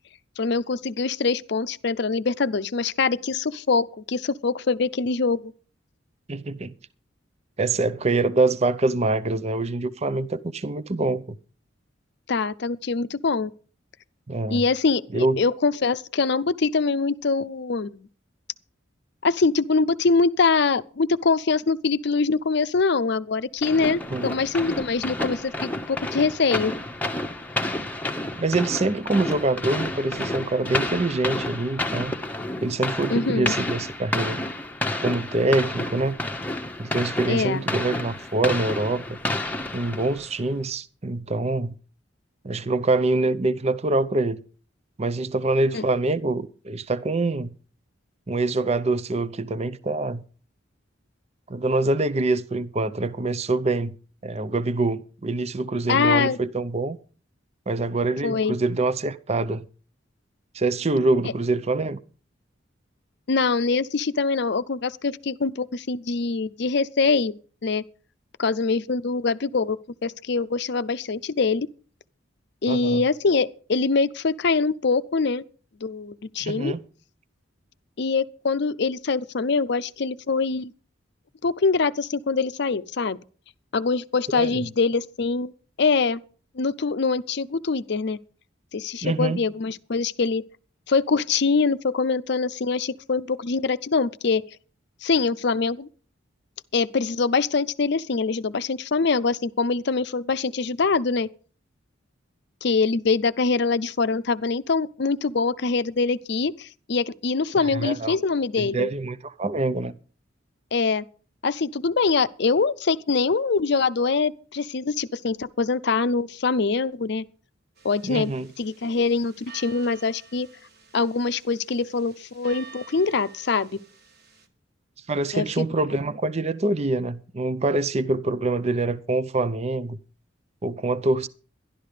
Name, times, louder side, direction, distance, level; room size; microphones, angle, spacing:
voice 1, 0.4-5.5 12.3-13.5 14.5-18.1 19.2-26.7 33.1-33.5 37.3-37.6 45.7-45.8 55.9-56.4 58.2-58.5 63.3-67.8 68.4-69.8 70.0-71.7 72.6-75.4 75.8-76.7 78.0-80.7 81.4-83.2 83.7-85.5 85.8-86.2 86.5-88.2 88.7-90.4 90.9-94.4 95.0-95.9 96.7-101.3 102.6-108.9 110.7-111.0 111.4-117.2 117.8-118.3 118.6-120.5 120.9-123.8 125.3-125.4, left 4 dB, 60° left, 0.6 m, -24 dB
voice 2, 6.3-6.7 7.6-11.4 14.3-14.6 15.1-15.4 24.1-24.3 28.4-32.1 32.6-34.4 35.0-36.2 36.8-39.2 39.7-41.8 42.4-44.4 45.0-47.5 48.3-50.2 51.5-53.9 54.2-57.0 57.7-59.6 60.5-62.0 72.7-73.0 76.4-76.8 84.3-84.7 89.0-89.4 107.6-108.2 108.6-110.0 118.0-118.5 125.1-130.0 130.6-131.3, right 2 dB, 35° right, 0.6 m, -25 dB
sound 1, 23.6-40.4, left 1 dB, 10° left, 0.9 m, -30 dB
sound 2, 117.8-124.5, right 5 dB, 55° right, 1.6 m, -49 dB
12.5 x 11.5 x 4.9 m
head